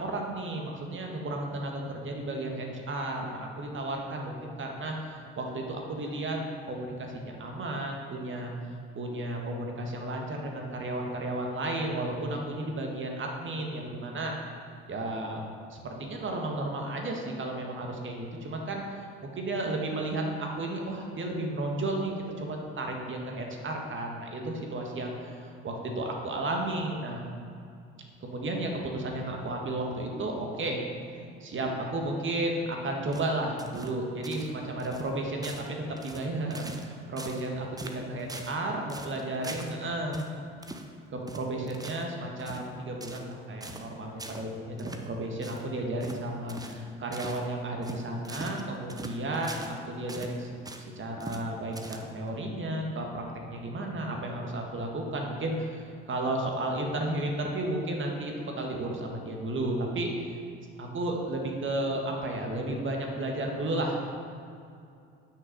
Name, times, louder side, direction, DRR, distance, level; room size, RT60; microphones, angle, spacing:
voice 1, 0.0-6.4 6.7-8.5 8.9-14.3 14.9-15.4 15.7-27.2 28.2-30.8 31.1-40.3 41.1-49.6 49.9-50.5 50.8-53.2 53.5-60.4 60.8-64.1, right 1 dB, 35° right, 1 dB, 1.8 m, -33 dB
sound 1, 33.1-34.0 34.2-34.5 34.8-35.1 35.4-35.7 36.0-36.9 37.2-37.5 37.8-38.6 38.9-39.8 40.1-40.3 40.6-40.9 41.3-42.1 42.4-42.7 43.0-43.3 43.6-43.9 44.2-44.5 44.8-45.1 45.4-45.7 46.0-46.2 46.5-46.8 47.1-47.5 47.8-49.8 50.1-50.9 51.2-51.5 51.7-52.3, right 2 dB, 10° right, 0.8 m, -42 dB
8.6 x 6.3 x 5.2 m, 2.4 s
figure-of-eight pair, 60°, 35 cm